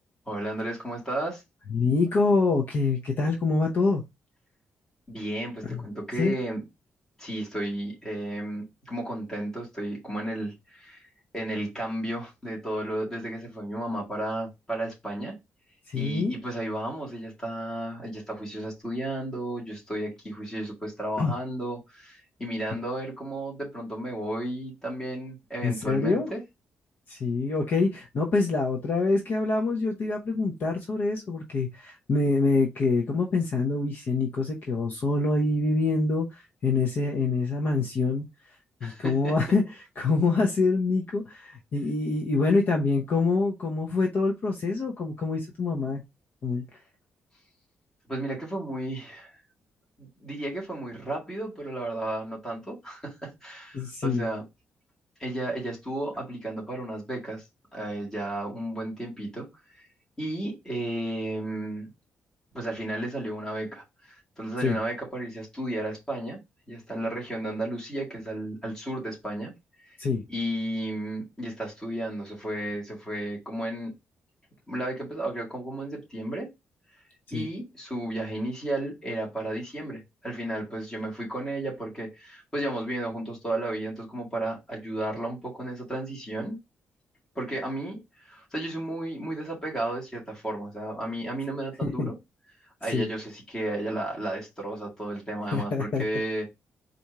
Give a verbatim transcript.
Hola Andrés, ¿cómo estás? Nico, ¿qué, qué tal? ¿Cómo va todo? Bien, pues te cuento ¿Sí? que sí, estoy em, como contento, estoy como en el, en el cambio de todo lo, desde que se fue mi mamá para, para España y, y ¿Sí? pues ahí vamos, ella está, ella está juiciosa estudiando, yo estoy aquí juicioso pues trabajando y mirando a ver cómo de pronto me voy también ¿En serio? eventualmente. Sí, ok. No, pues la otra vez que hablamos yo te iba a preguntar sobre eso porque me, me quedé como pensando, uy, si Nico se quedó solo ahí viviendo en ese, en esa mansión. ¿Y cómo va, cómo va a ser Nico? Y, y- y bueno, y también cómo, cómo fue todo el proceso, cómo, cómo hizo tu mamá. ¿Cómo- Pues mira que fue muy, diría que fue muy rápido, pero la verdad no tanto. O Sí, sea, ella, ella estuvo aplicando para unas becas eh, ya un buen tiempito y em, pues al final le salió una beca. Entonces salió una sí, beca para irse a estudiar a España. Ella está en la región de Andalucía, que es al, al sur de España, sí, y, y está estudiando. Se fue, se fue como en, la beca empezó creo como como en septiembre sí, y su viaje inicial era para diciembre. Al final, pues yo me fui con ella porque pues llevamos viviendo juntos toda la vida, entonces como para ayudarla un poco en esa transición, porque a mí, o sea, yo soy muy, muy desapegado de cierta forma, o sea, a mí, a mí no me da tan duro. A ella sí. yo sé sí que a ella la, la destroza todo el tema además, porque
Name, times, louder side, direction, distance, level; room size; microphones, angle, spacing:
voice 1, 0.3-1.4 5.1-6.6 7.2-11.0 11.3-15.4 15.9-26.4 38.8-39.3 48.1-49.3 50.0-54.4 55.2-57.4 57.7-59.5 59.8-59.9 60.2-61.9 62.5-66.4 66.7-69.5 69.8-70.0 70.3-73.9 74.7-76.5 77.3-86.6 87.4-92.1 92.8-96.5, right 1 dB, 10° left, 1.9 m, -33 dB
voice 2, 1.7-4.0 5.7-5.8 6.2-6.3 15.9-16.3 21.2-21.3 25.6-26.3 27.1-38.2 38.8-46.0 46.4-46.6 53.7-54.3 64.6-64.8 70.0-70.2 77.3-77.5 91.8-92.1 92.9-93.1 95.5-96.0, left 3 dB, 45° left, 0.8 m, -25 dB
4.2 x 2.6 x 4.6 m
wide cardioid pair, 180°, 4 cm